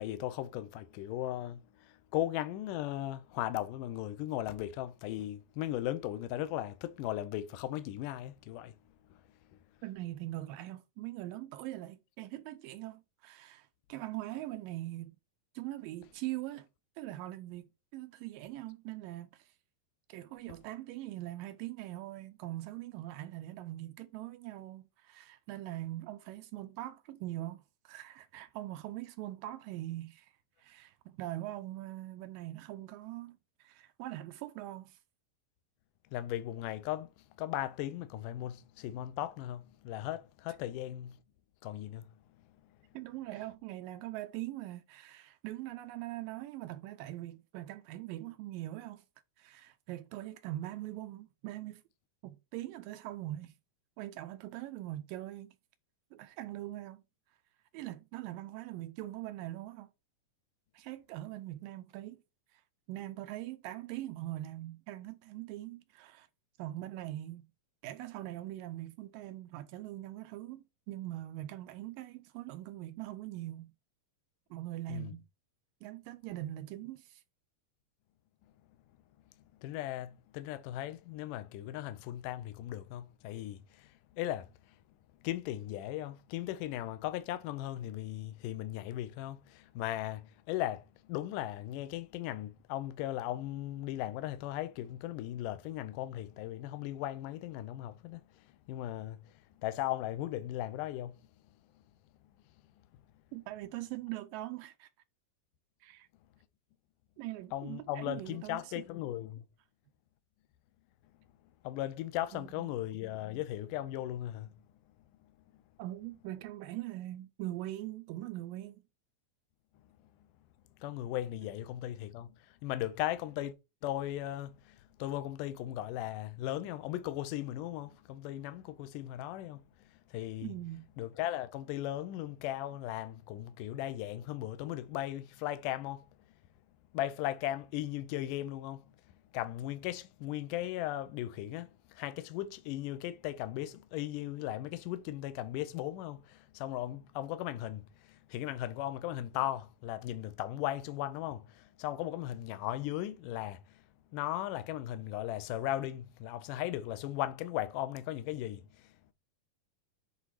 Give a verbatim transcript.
Tại vì tôi không cần phải kiểu uh, cố gắng uh, hòa đồng với mọi người, cứ ngồi làm việc thôi. Tại vì mấy người lớn tuổi người ta rất là thích ngồi làm việc và không nói chuyện với ai ấy, kiểu vậy. Bên này thì ngược lại không? Mấy người lớn tuổi thì lại càng thích nói chuyện không? Cái văn hóa bên này chúng nó bị chill á, tức là họ làm việc thư giãn không? Nên là kiểu ví dụ tám tiếng thì làm hai tiếng ngày thôi, còn sáu tiếng còn lại là để đồng nghiệp kết nối với nhau. Nên là ông phải small talk rất nhiều không? Ông mà không biết small talk thì cuộc đời của ông bên này nó không có quá là hạnh phúc đâu. Làm việc một ngày có có ba tiếng mà còn phải muốn small talk nữa không? Là hết hết thời gian còn gì nữa. Đúng rồi không? Ngày làm có ba tiếng mà đứng đó nói nói nói nói nhưng mà thật ra tại việc và căn bản việc nó không nhiều ấy không? Việc tôi chắc tầm ba mươi bốn ba mươi phút một tiếng là tôi xong rồi. Quan trọng là tôi tới tôi ngồi chơi ăn lương hay không? Ý là nó là văn hóa làm việc chung của bên này luôn á không? Khác ở bên Việt Nam một tí. Việt Nam tôi thấy tám tiếng mọi người làm ăn hết tám tiếng. Còn bên này kể cả sau này ông đi làm việc full time họ trả lương trong cái thứ, nhưng mà về căn bản cái khối lượng công việc nó không có nhiều. Mọi người làm ừ. gắn kết gia đình là chính. Tính ra tính ra tôi thấy nếu mà kiểu cái đó thành full time thì cũng được không? Tại vì ý là kiếm tiền dễ không? Kiếm tới khi nào mà có cái job ngon hơn thì mình, thì mình nhảy việc thôi không? Mà ý là đúng là nghe cái cái ngành ông kêu là ông đi làm cái đó thì tôi thấy kiểu có nó bị lệch với ngành của ông thiệt, tại vì nó không liên quan mấy tới ngành ông học hết á. Nhưng mà tại sao ông lại quyết định đi làm cái đó vậy không? Tại vì tôi xin được không? Đây là ông ông lên kiếm job cái có người ông lên kiếm job xong có người uh, giới thiệu cái ông vô luôn hả? Ừ, về căn bản là người quen, cũng là người quen. Có người quen thì dạy cho công ty thiệt không? Nhưng mà được cái công ty tôi uh, tôi vô công ty cũng gọi là lớn không? Ông biết Cocosim mà đúng không? Công ty nắm Cocosim hồi đó đấy không? Thì ừ. được cái là công ty lớn, lương cao, làm cũng kiểu đa dạng. Hôm bữa tôi mới được bay flycam không? Bay flycam y như chơi game luôn không? Cầm nguyên cái nguyên cái uh, điều khiển á, hai cái switch y như cái tay cầm pê ét, y như lại mấy cái switch trên tay cầm pê ét bốn không? Xong rồi ông, ông có cái màn hình. Thì cái màn hình của ông là cái màn hình to là nhìn được tổng quan xung quanh đúng không? Xong có một cái màn hình nhỏ ở dưới là nó là cái màn hình gọi là surrounding, là ông sẽ thấy được là xung quanh cánh quạt của ông này có những cái gì.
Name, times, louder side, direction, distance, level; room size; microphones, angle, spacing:
voice 1, 0.0-8.7 36.1-37.1 37.4-41.2 41.6-42.1 74.9-75.1 79.6-84.5 85.2-98.2 98.7-99.3 99.6-101.1 107.5-109.4 111.6-114.5 120.8-122.4 122.6-123.5 123.8-129.6 130.1-130.5 131.0-136.1 136.9-138.8 139.3-153.8 154.1-158.9, left 13 dB, 75° left, 2.1 m, -37 dB
voice 2, 9.8-15.2 15.5-16.7 17.0-19.5 20.1-30.3 30.6-35.0 42.9-49.1 49.4-51.8 52.2-53.5 54.0-55.5 56.1-57.0 57.7-59.9 60.7-62.2 62.5-62.6 62.9-66.3 66.6-67.5 67.8-73.7 74.5-75.2 75.8-77.2 103.3-104.9 105.8-106.1 107.2-108.8 112.3-112.7 115.8-118.8 130.4-130.9, right 15 dB, 80° right, 2.1 m, -42 dB
8.3 x 3.9 x 4.7 m
omnidirectional pair, 4.2 m